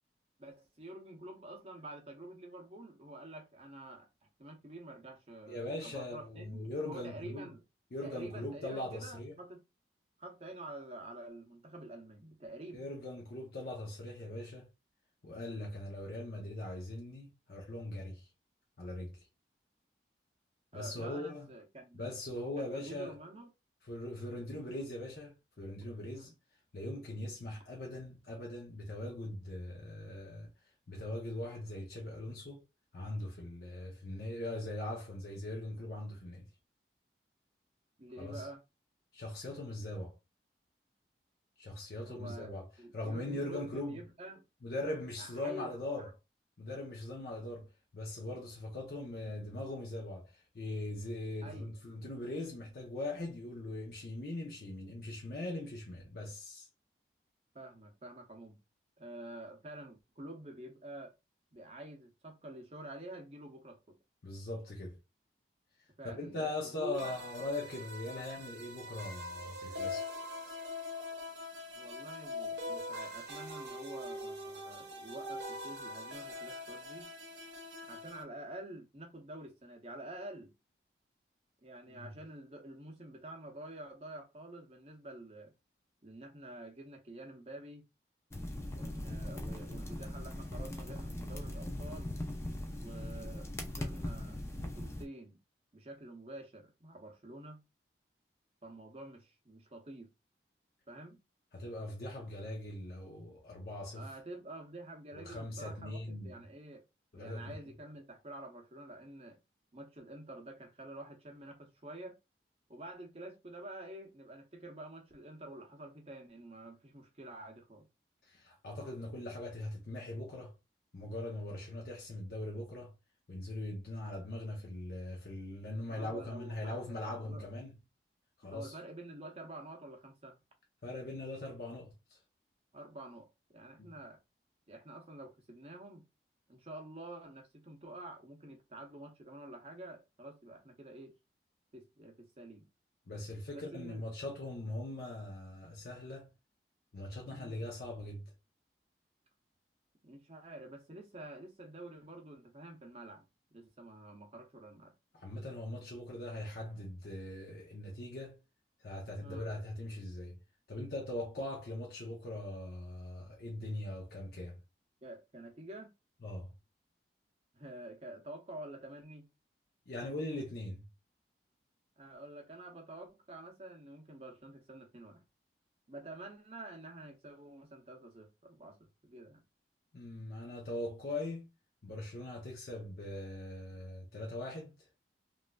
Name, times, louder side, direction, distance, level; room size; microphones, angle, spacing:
voice 1, 0.4-4.1 4.4-7.6 8.0-9.6 10.2-12.9 20.7-22.2 22.6-23.5 26.1-26.3 38.0-38.6 42.0-44.4 45.2-46.1 51.4-51.7 57.5-58.6 59.0-61.1 61.5-64.0 66.0-67.2 71.7-77.1 77.8-80.5 81.6-85.5 86.0-87.8 88.7-92.2 92.8-93.5 93.8-95.4 95.7-97.6 98.6-100.1 100.9-101.2 103.9-106.8 107.1-109.4 109.7-112.2 112.7-117.9 125.9-127.4 128.5-130.4 132.7-134.2 134.7-136.0 136.5-141.1 141.7-142.7 143.5-144.0 147.2-147.6 150.0-153.2 153.5-154.9 159.2-159.5 165.0-165.9 167.5-169.3 172.0-175.2 175.9-179.4, right 1 dB, 35° right, 0.7 m, -48 dB
voice 2, 5.5-7.5 7.9-9.3 12.7-14.7 15.2-18.3 18.8-19.2 20.7-21.5 21.9-23.2 23.9-26.3 26.7-30.5 30.9-32.6 32.9-36.5 38.2-38.5 39.1-40.1 41.6-42.7 42.9-44.0 44.6-46.1 46.6-47.7 47.9-56.7 64.2-65.0 66.1-70.1 81.9-82.1 101.5-104.1 105.1-106.3 107.1-107.6 118.2-120.5 120.9-122.9 123.3-127.7 128.4-128.8 130.8-132.2 133.8-133.9 143.1-146.3 146.9-148.3 155.1-158.4 158.8-160.4 160.7-164.6 166.2-166.5 169.9-170.9 179.9-181.5 181.8-184.7, left 1 dB, 55° left, 0.6 m, -41 dB
sound 1, 66.9-78.2, left 2 dB, 90° right, 0.7 m, -43 dB
sound 2, 88.3-95.0, left 1 dB, 15° left, 0.4 m, -40 dB
3.1 x 2.4 x 2.2 m
head